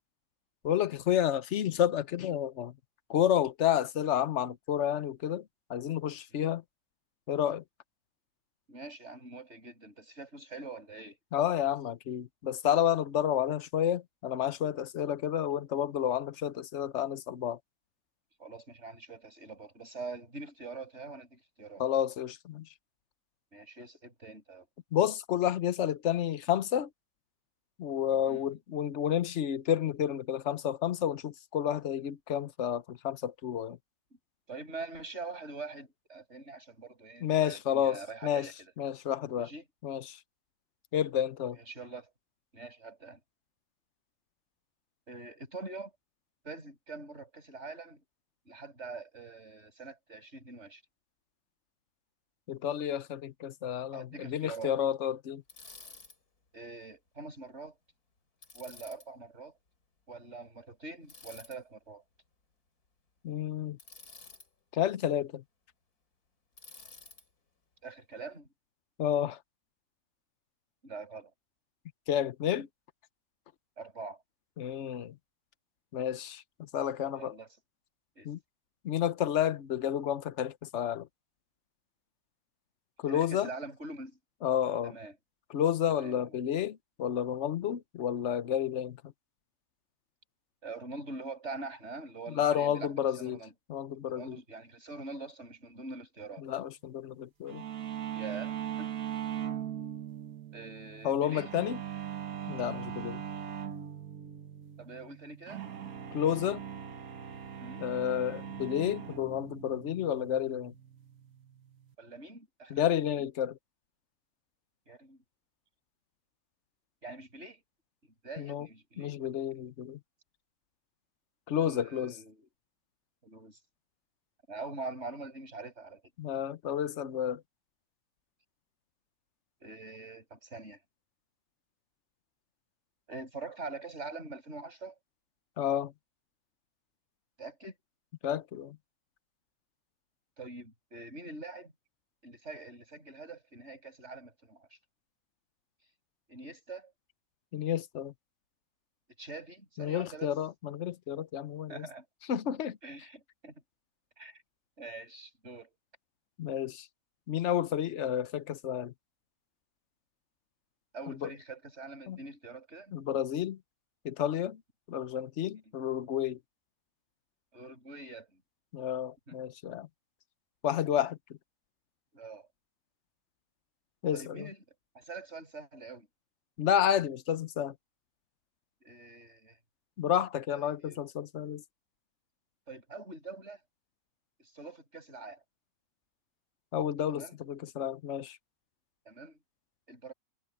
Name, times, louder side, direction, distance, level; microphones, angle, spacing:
voice 1, 0.6-2.7 3.1-5.4 5.7-6.6 7.3-7.6 11.3-17.6 21.8-22.7 24.9-26.9 27.8-33.8 37.2-38.5 38.8-39.5 39.8-40.2 40.9-41.6 52.5-55.4 63.2-63.8 64.7-65.4 69.0-69.4 72.1-72.7 74.6-75.2 75.9-77.4 78.2-78.4 78.8-81.1 83.0-83.5 84.4-84.9 85.5-89.0 92.3-93.4 93.7-94.4 96.4-97.6 101.0-101.8 102.5-103.2 106.1-106.6 107.8-110.7 112.7-113.6 118.4-118.7 119.0-120.0 121.5-122.2 126.2-127.4 135.6-135.9 138.2-138.8 147.5-148.1 149.8-151.9 152.3-152.8 156.4-156.9 157.3-158.9 161.2-161.3 162.1-162.2 162.9-163.6 164.0-164.6 164.9-166.4 168.7-169.9 170.6-171.2 174.0-174.5 176.6-177.7 180.0-181.6 186.7-188.4, left 10 dB, 55° left, 1.1 m, -30 dB
voice 2, 8.7-11.2 18.4-21.8 23.5-24.7 28.2-28.4 34.5-38.5 39.4-39.6 41.5-42.1 42.5-43.2 45.1-45.9 46.4-48.0 48.5-50.8 53.9-54.8 56.5-57.8 58.5-59.5 60.1-62.0 67.8-68.5 70.8-71.3 73.8-74.2 77.2-77.5 78.2-78.3 83.1-84.2 84.8-85.2 85.9-86.3 90.6-93.5 94.1-96.5 98.1-98.9 100.5-101.5 104.8-105.6 107.6-107.8 112.0-113.2 114.9-115.2 117.0-117.6 118.2-119.1 121.6-122.5 123.2-123.6 124.5-126.0 129.6-130.8 133.1-135.0 137.4-137.7 140.4-141.7 142.2-144.7 146.3-146.9 149.2-150.3 151.7-152.0 152.8-153.5 154.2-154.4 154.8-155.7 160.9-162.9 167.5-168.3 169.3-169.4 172.1-172.5 174.1-174.6 174.9-176.1 178.8-179.6 180.5-181.0 182.7-183.6 184.4-185.4 187.1-187.3 189.1-189.4 189.9-190.1, right 3 dB, 45° right, 8.0 m, -44 dB
Bicycle, 55.5-56.2 58.4-59.1 61.1-61.6 63.8-64.5 66.6-67.2, left 4 dB, 75° left, 3.8 m, -51 dB
sound 1, 97.5-111.9, right 9 dB, 70° right, 1.7 m, -40 dB
omnidirectional pair, 1.6 m